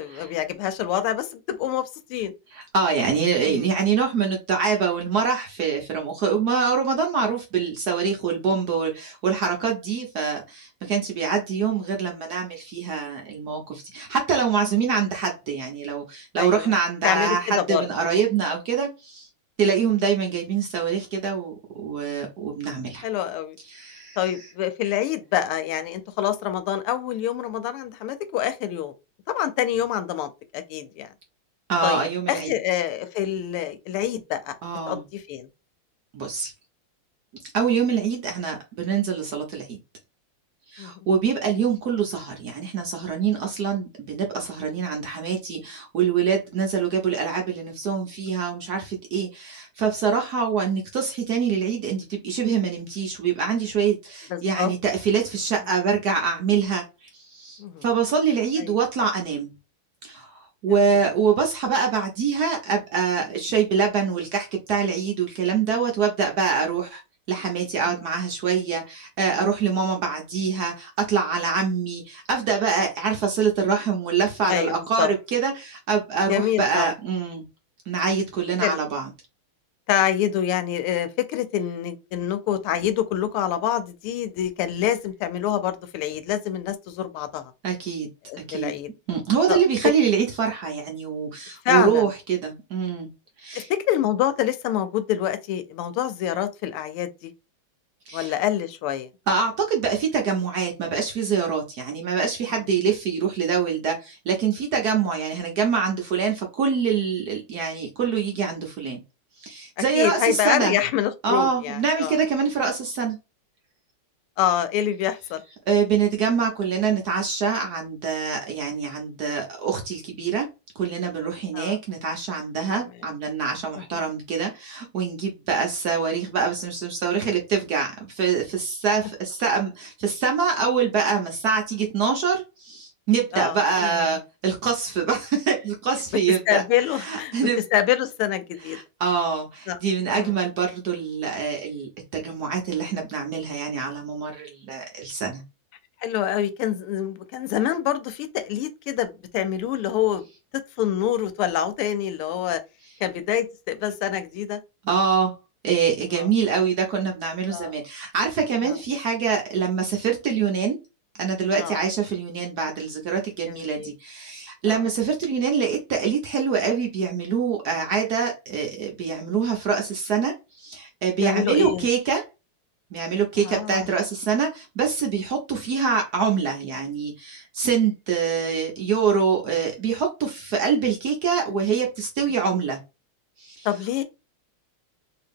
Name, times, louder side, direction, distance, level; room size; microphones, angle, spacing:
voice 1, 0.0-2.3 3.5-3.6 16.4-16.7 17.0-17.8 23.0-23.6 24.2-28.9 29.3-31.1 31.8-34.6 34.9-35.5 40.8-41.1 54.3-54.7 57.6-57.8 58.6-58.8 60.7-61.0 67.9-68.0 74.5-75.1 76.3-76.9 78.6-78.8 79.9-87.5 88.3-88.9 89.5-89.6 91.6-92.1 93.5-97.3 98.1-99.1 109.9-112.2 114.4-115.4 121.5-121.8 123.8-123.9 133.3-134.1 136.5-137.3 137.7-138.8 139.7-139.8 140.1-140.3 146.0-150.2 150.8-152.6 153.0-154.6 156.1-156.3 157.5-157.7 158.6-158.8 161.6-161.8 163.5-163.9 164.7-164.8 171.2-171.8 173.4-173.9 183.6-184.0, left 11 dB, 90° left, 1.5 m, -26 dB
voice 2, 2.5-19.3 19.6-23.0 23.7-24.2 31.7-32.5 34.6-35.0 36.1-36.5 37.5-39.8 40.7-56.8 57.3-59.5 60.0-67.0 67.3-77.4 77.9-79.1 87.6-88.1 88.5-88.7 89.1-93.1 93.4-93.7 98.1-98.3 99.3-109.0 109.4-110.8 111.2-113.2 115.7-120.5 120.8-136.6 137.0-137.6 138.7-145.4 154.8-155.3 155.6-160.8 161.2-172.2 172.9-182.8 183.4-183.7, right 6 dB, 60° right, 1.1 m, -24 dB
3.3 x 2.8 x 3.4 m
omnidirectional pair, 2.4 m